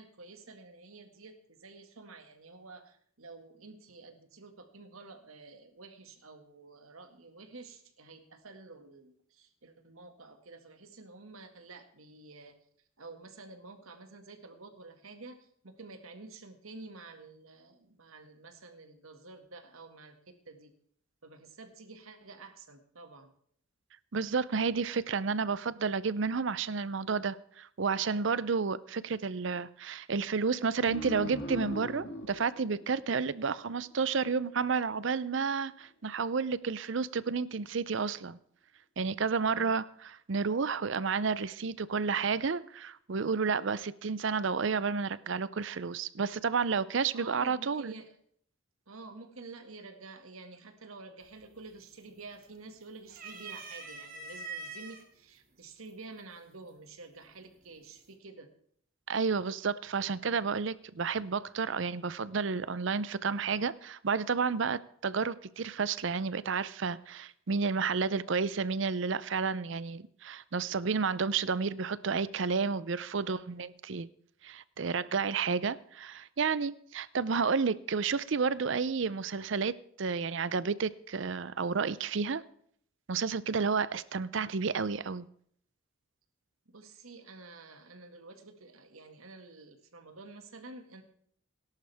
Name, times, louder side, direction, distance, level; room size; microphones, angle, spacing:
voice 1, 0.0-12.6 13.0-20.7 21.2-23.3 39.5-39.9 47.1-48.2 48.9-58.5 73.2-73.6 86.7-91.0, right 3 dB, 90° right, 2.0 m, -50 dB
voice 2, 24.1-38.4 39.0-39.8 40.3-48.0 59.1-74.1 74.4-82.4 83.1-85.3, right 5 dB, 65° right, 0.5 m, -31 dB
sound 1, 30.9-34.0, equal, 55° left, 2.1 m, -40 dB
sound 2, 51.2-51.6 52.0-52.7 53.1-55.0 55.9-56.0 57.2-57.7, right 3 dB, 40° right, 2.4 m, -43 dB
18.0 x 11.5 x 3.5 m
head